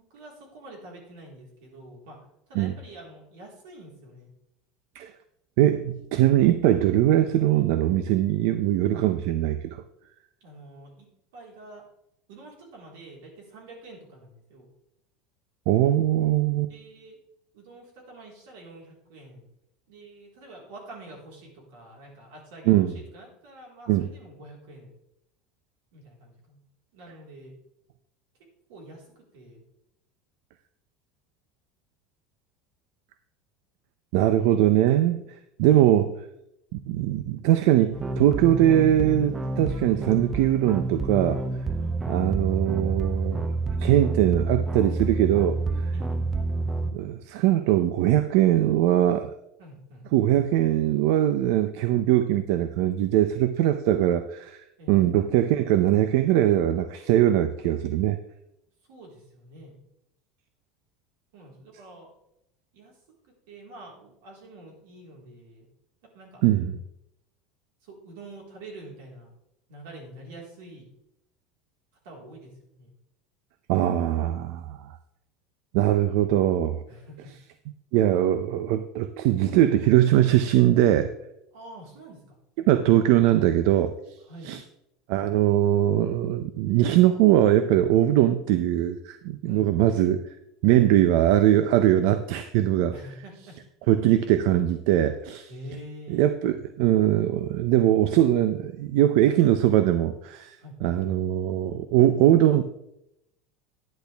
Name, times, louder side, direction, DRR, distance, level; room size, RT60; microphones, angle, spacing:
voice 1, 0.0-2.2 2.5-4.3 10.4-11.1 11.3-11.8 12.3-14.7 16.7-17.2 17.5-19.4 19.9-24.9 25.9-26.6 26.9-27.5 28.7-29.6 35.6-36.0 41.8-42.0 45.9-46.3 49.6-50.1 54.8-55.1 58.9-59.8 61.3-62.1 62.7-62.9 63.5-65.6 66.1-66.4 67.8-69.3 69.7-70.9 72.0-72.9 76.9-77.2 81.5-82.4 84.3-84.5 89.5-89.9 92.9-93.5 95.5-96.3 100.6-100.8, right 1 dB, 80° right, -1 dB, 4.1 m, -46 dB
voice 2, 5.6-9.6 15.7-16.7 22.7-22.9 23.9-24.1 34.1-35.2 35.6-36.1 36.9-41.4 42.1-43.5 43.8-45.5 45.8-45.9 46.9-49.3 50.1-58.2 66.4-66.7 73.7-74.8 75.7-76.8 77.9-81.1 82.7-83.9 84.5-84.6 85.1-90.2 90.6-92.9 93.9-95.5 96.1-102.6, right 12 dB, 60° right, 11 dB, 0.6 m, -21 dB
sound 1, 37.9-46.9, right 3 dB, 15° right, 0.6 m, -28 dB
10.5 x 10.0 x 3.5 m, 0.81 s
cardioid pair, 170°, 0 cm